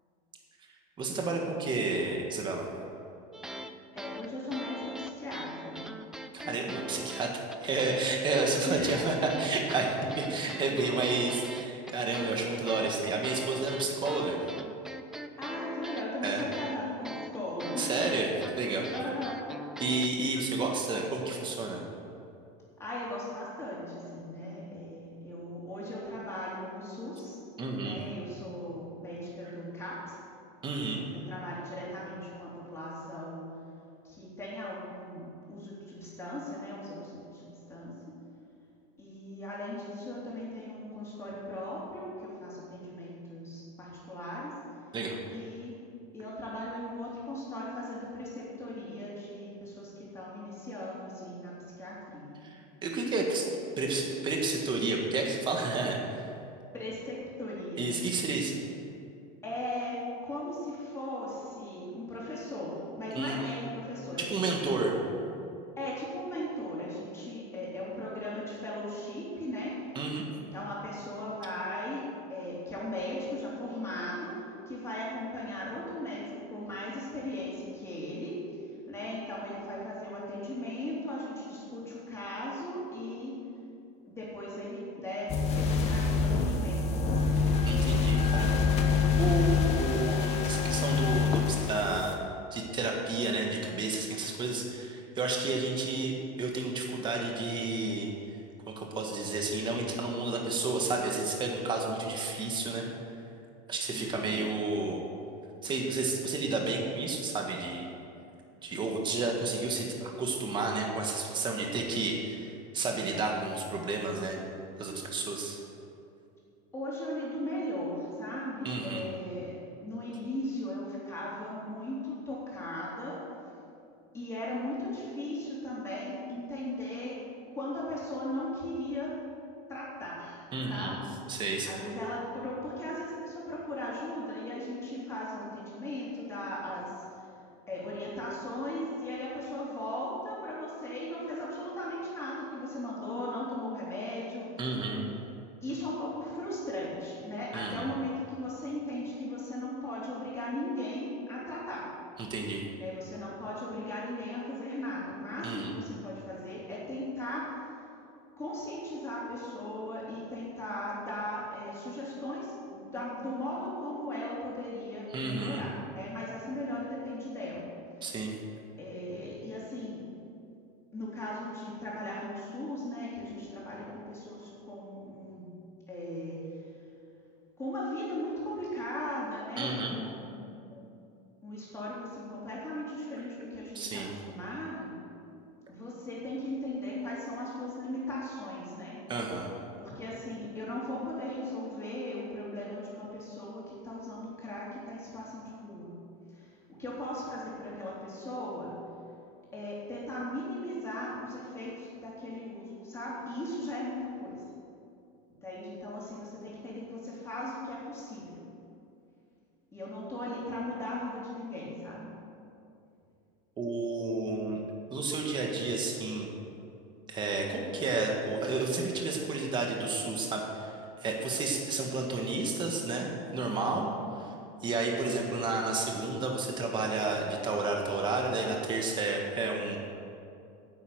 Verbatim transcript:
Você trabalha com o quê, Isabela? É, hoje eu sou médica psiquiatra. Caramba, psiquiatra. É, é, você não tinha. É bem mais. Caramba, eu acho muito da hora isso aí. A minha esposa era psicóloga. Ah, que legal. Eu também sou É. casada com um psicólogo. Sério? Legal. Aham. E, e você gosta? Como que funciona? Ah, eu gosto bastante, assim, né? É, eu, hoje eu trabalho no SUS, né? Eu Uhum. sou médica do CAPS, eu Uhum. trabalho diretamente com a população que tem algum uso de substância, né? Uso abusivo de substância. E, além disso, eu também tenho um consultório próprio, que eu faço atendimentos particulares. Legal. E eu trabalho em um outro consultório fazendo preceptoria de pessoas que estão iniciando, assim, na psiquiatria. E o que que é preps- preceptoria? O que é que se fala? Preceptoria Isso, o que que seria isso? é como se fosse um professor, mas não é bem um Hum, professor. A tipo um gente mentor. é tipo um mentor. A gente é, é um programa de fellowship, né? Uhum. Então a pessoa vai, é, que é um médico já formado, que vai acompanhar outro médico com mais experiência que ele, né? Então ele vai fazer o atendimento, a gente discute o caso e depois ele, né, finaliza o atendimento com a gente. Entendi, cara. O, o- essa questão do, do- da, de terapia, né, de cabeça, assim, essas coisas, eu acho que a gente, eu tenho dificuldade de, como que eu posso dizer assim, não entrar no mundo da pessoa, sabe? Às vezes pega um caso muito difícil, né? Acho que você fica meio, você, você, você lida bem com isso, sabe? De, de, ou você já conseguiu se acostumar, né, com essa situação de ter que saber lidar com os problemas, né, das outras pessoas. Hoje eu lido melhor, sabe? Uhum. É, no início eu ficava muito tocada e era muito difícil também entender quando a pessoa não queria tratar, Uhum. sabe? Sei, Às vezes sei. ela, pro- porque às vezes a pessoa procura ajuda e a gente faz um atendimento, dá as é, orientações e aí a pessoa volta para você e não fez absolutamente nada do que você mandou, não tomou o remédio. Uhum. Isso é um pouco frustrante, né? Até o Uhum. momento que você entende que você não pode obrigar ninguém a tratar, né? Entendi. Você não pode obrigar ninguém a fazer nada. O máximo que você Uhum. pode fazer é tentar conscientizar a pessoa e tentar dar é, sugestões da- do modo como ela poderia melhorar, Uhum. né? Mas essa melhora depende dela. Sim. É, e assim, no caso de trabalhar no SUS, né, que a gente trabalha com pessoas com um, é, com uma vida muito complicada, né, com Uhum. um, um- um histórico assim completamente diferente do que a gente está Sim. acostumado, você tem que entender quais são as suas limitações, né? Aham. Porque assim, eu não vou poder resolver o problema de uma pessoa que está usando crack e está em situação de rua. O que eu posso fazer por aquela pessoa é tentar minimizar os efeitos daquele uso, sabe? E isso já é muita coisa, entende? Então, assim, você tem que entender que você faz o que é possível. E eu não tô ali para mudar a vida de ninguém, sabe? O, no seu dia a dia, assim, é, como que é? O- Eu sempre tive essa curiosidade do SUS, sabe? É, vocês são plantonistas, né? Normal. E aí, por exemplo, na, na segunda você trabalha de tal horário a tal horário, daí na terça é, é um.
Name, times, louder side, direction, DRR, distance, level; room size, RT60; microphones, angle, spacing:
voice 1, 1.0-2.6 6.3-7.3 7.6-14.4 16.2-16.4 17.8-18.9 19.8-21.9 27.6-28.0 30.6-31.0 44.9-45.2 52.4-53.5 53.8-56.3 57.8-58.5 63.2-63.6 64.2-64.9 70.0-70.2 87.7-92.2 92.5-98.4 98.7-102.9 103.7-105.0 105.6-107.9 108.6-114.4 114.8-115.6 118.7-119.0 130.5-131.0 131.3-131.7 144.6-145.1 147.5-147.9 152.2-152.7 155.4-155.7 165.1-165.6 168.0-168.3 179.6-180.0 183.8-184.1 189.1-189.5 213.6-214.6 214.9-216.3 217.1-224.0 224.6-229.8, right 3 dB, 25° right, 1 dB, 1.7 m, -31 dB
sound 1, 3.3-3.7 4.0-8.1 8.3-20.1, right 1 dB, ahead, 0.4 m, -41 dB
voice 2, 3.7-5.8 8.6-9.1 15.4-18.0 18.9-19.5 22.8-27.4 27.8-30.2 31.1-33.5 34.0-38.1 39.0-44.6 45.3-45.7 46.1-52.4 56.7-58.0 59.4-65.2 65.8-70.0 70.3-83.5 84.1-87.7 103.9-104.5 116.7-123.5 124.1-127.2 127.5-129.2 129.7-131.1 131.6-144.7 145.6-151.9 152.8-157.8 158.4-167.7 168.0-168.2 168.8-170.0 170.9-175.5 175.9-176.9 177.6-180.9 181.4-185.0 185.7-189.0 189.8-196.0 196.3-198.7 199.5-204.4 205.4-208.4 209.7-212.1 224.0-224.4, left 1 dB, 15° left, -6 dB, 3.6 m, -38 dB
sound 2, 85.3-92.1, left 5 dB, 35° left, 1.1 m, -26 dB
10.0 x 8.2 x 8.0 m, 2.6 s
supercardioid pair, 155°, 20 cm